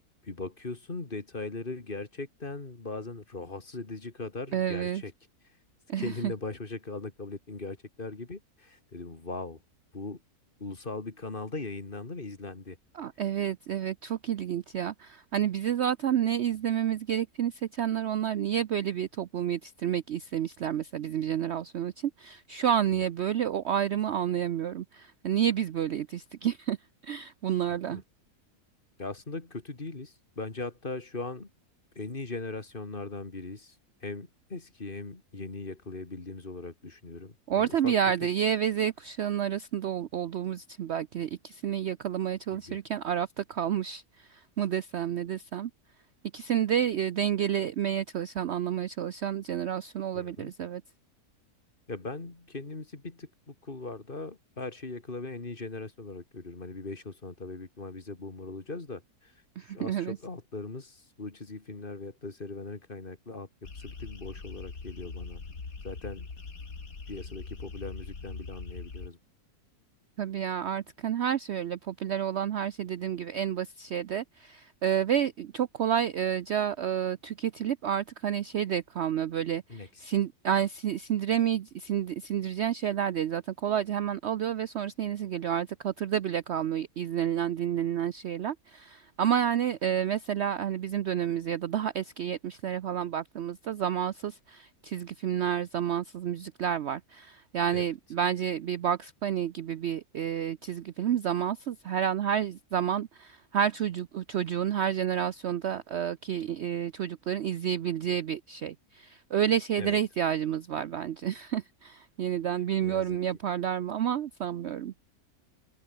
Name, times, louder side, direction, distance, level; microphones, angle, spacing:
voice 1, 0.2-5.1 6.0-9.6 9.9-10.2 10.6-12.8 22.9-23.0 27.9-28.0 29.0-31.5 31.9-33.8 34.0-37.9 38.2-38.3 42.5-42.8 50.1-50.5 51.9-59.3 59.6-63.5 63.7-65.4 65.8-66.3 67.1-69.2 79.7-80.0 97.7-97.8 109.8-110.0 112.8-113.2, left 3 dB, 35° left, 2.4 m, -39 dB
voice 2, 4.5-5.0 5.9-6.3 12.9-26.8 27.0-28.0 37.5-45.7 46.3-50.8 59.6-60.2 70.2-114.9, right 9 dB, 60° right, 0.7 m, -30 dB
sound 1, 63.6-69.1, left 4 dB, 65° left, 3.1 m, -42 dB
omnidirectional pair, 1.6 m